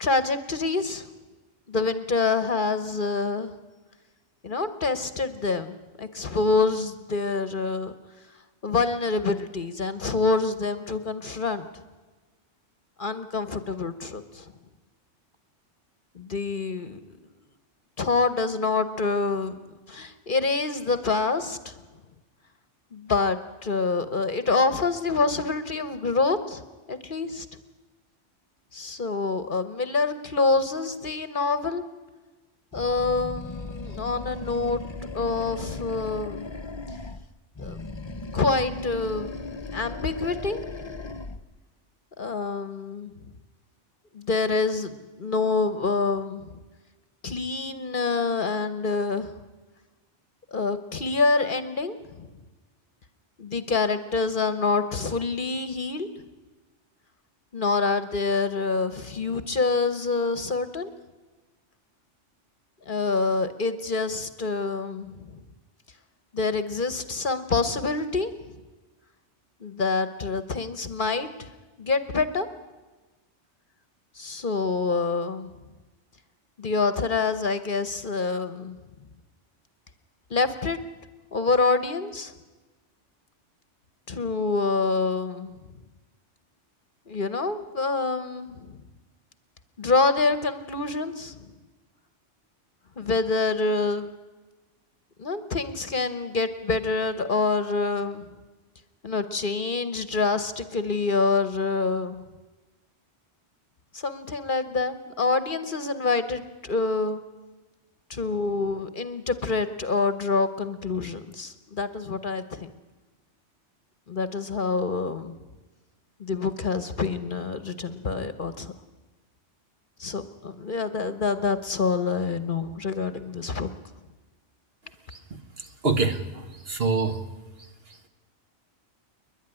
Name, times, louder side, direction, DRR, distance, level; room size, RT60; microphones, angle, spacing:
voice 1, 0.0-1.1 1.7-3.5 4.4-7.9 8.6-11.7 13.0-14.5 16.1-17.0 18.0-19.6 19.9-21.8 22.9-26.6 26.9-27.5 28.7-31.8 32.7-34.8 35.1-36.4 37.6-37.8 38.3-40.6 42.2-43.1 44.1-46.6 47.2-49.3 50.5-52.3 53.4-56.1 57.5-60.9 62.9-65.4 66.3-68.3 69.6-71.5 71.8-72.5 74.2-75.5 76.6-78.8 80.3-80.8 81.3-82.3 84.1-85.6 87.1-88.8 89.8-91.4 93.0-94.1 95.2-98.3 99.0-102.2 103.9-107.2 108.1-112.7 114.1-115.3 116.2-118.7 120.0-123.7, left 3 dB, 45° left, 11 dB, 1.1 m, -26 dB
Animal, 32.7-37.2 37.5-41.5, left 3 dB, 25° left, 0.8 m, -37 dB
voice 2, 125.6-127.2, right 4 dB, 55° right, 6 dB, 1.7 m, -26 dB
29.5 x 11.0 x 9.9 m, 1.2 s
omnidirectional pair, 1.2 m